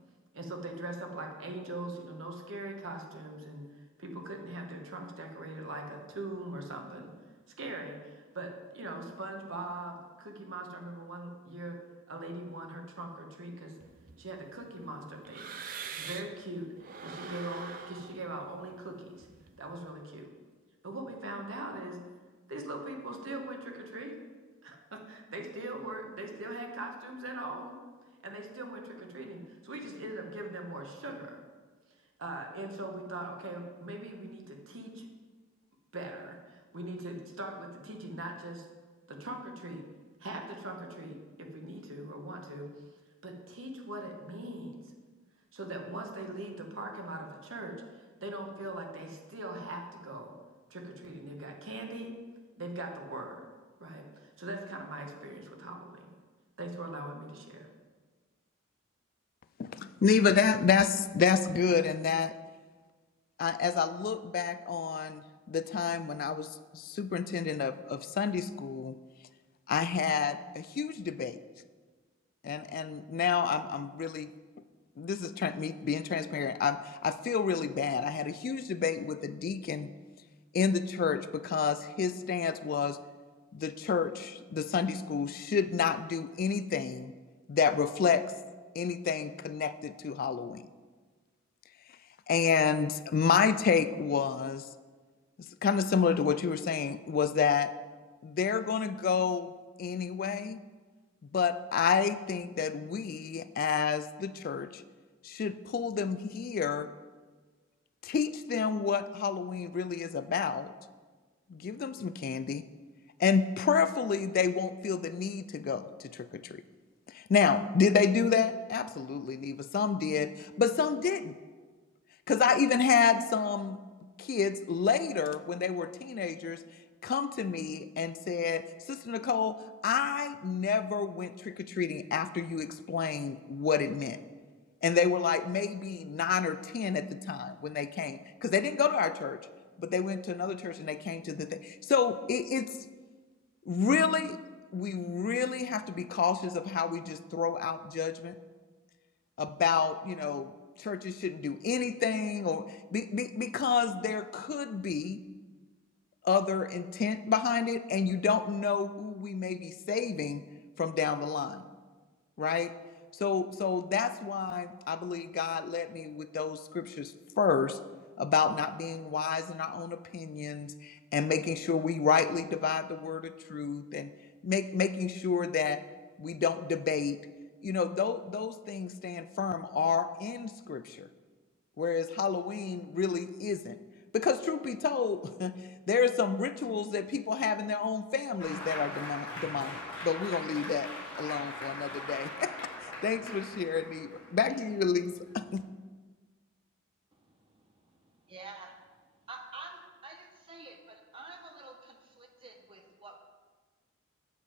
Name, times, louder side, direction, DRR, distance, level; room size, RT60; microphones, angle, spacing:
voice 1, 0.3-3.7 4.0-7.1 7.6-11.8 12.1-13.8 14.2-15.6 15.9-16.7 17.0-19.3 19.6-20.3 20.8-22.0 22.5-24.1 24.6-27.8 28.2-31.4 32.2-35.1 35.9-38.7 39.1-39.8 40.2-42.7 43.2-44.8 45.5-50.3 50.7-52.1 52.5-53.5 53.8-56.1 56.6-57.7, right 1 dB, 85° right, 3 dB, 1.3 m, -41 dB
sound 1, 13.8-16.4 16.8-19.8, right 6 dB, 45° right, 0.5 m, -45 dB
voice 2, 59.6-62.3 63.4-69.0 69.7-71.4 72.4-74.3 75.0-79.9 80.5-83.0 83.5-87.1 87.5-88.2 88.8-90.6 92.3-94.7 95.6-97.7 98.2-99.5 99.8-100.6 101.3-104.8 105.2-106.9 108.0-110.7 111.5-112.6 113.2-116.6 117.1-121.4 122.3-123.8 124.2-126.6 127.0-129.6 129.8-134.2 134.8-139.4 139.8-142.7 143.7-144.4 144.7-148.4 149.4-150.5 150.8-152.6 152.9-155.2 156.2-160.4 160.8-161.7 162.4-162.7 163.1-167.8 168.2-174.1 174.4-175.8 176.2-177.2 177.6-181.1 181.8-183.8 184.1-185.5 185.9-190.9 191.2-195.6, left 6 dB, 45° left, 14 dB, 0.3 m, -29 dB
Applause, 188.4-195.6, left 1 dB, 25° left, 3.0 m, -42 dB
voice 3, 197.1-203.2, right 3 dB, 25° right, 3 dB, 1.0 m, -49 dB
8.4 x 7.2 x 5.1 m, 1.4 s
head